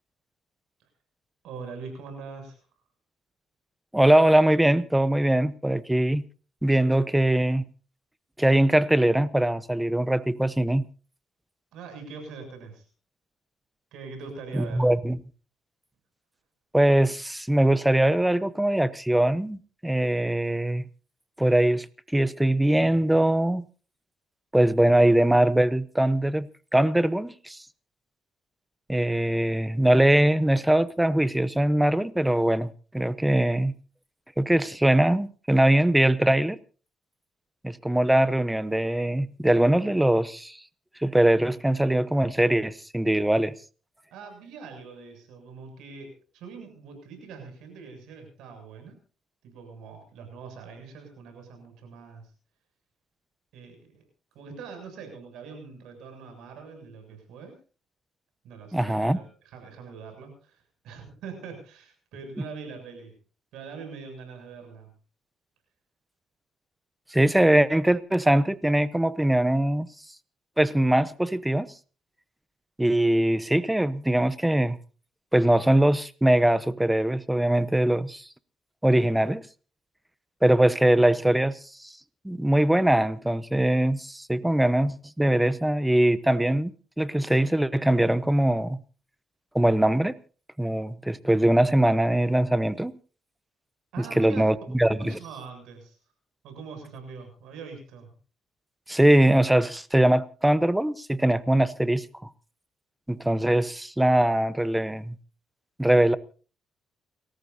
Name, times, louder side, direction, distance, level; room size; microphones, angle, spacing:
voice 1, 1.4-2.6 11.7-12.8 13.9-14.9 44.1-49.0 49.4-52.3 53.5-54.0 54.3-57.5 58.4-63.2 63.5-64.9 93.9-94.4 94.9-95.9 96.4-98.1, right 5 dB, 90° right, 7.3 m, -43 dB
voice 2, 3.9-6.2 6.6-7.6 8.4-10.9 14.5-15.2 16.7-20.8 21.4-21.9 22.1-23.6 24.5-27.6 28.9-33.7 34.4-36.6 37.6-40.6 41.0-43.5 58.7-59.2 67.1-69.9 70.6-71.7 72.8-74.8 75.3-78.3 78.8-79.5 80.4-81.9 82.2-88.8 89.5-90.1 90.6-93.0 94.0-95.2 98.9-102.3 103.1-105.2 105.8-106.2, right 1 dB, 5° right, 0.9 m, -22 dB
29.5 x 14.0 x 2.7 m
cardioid pair, 90°, 0 cm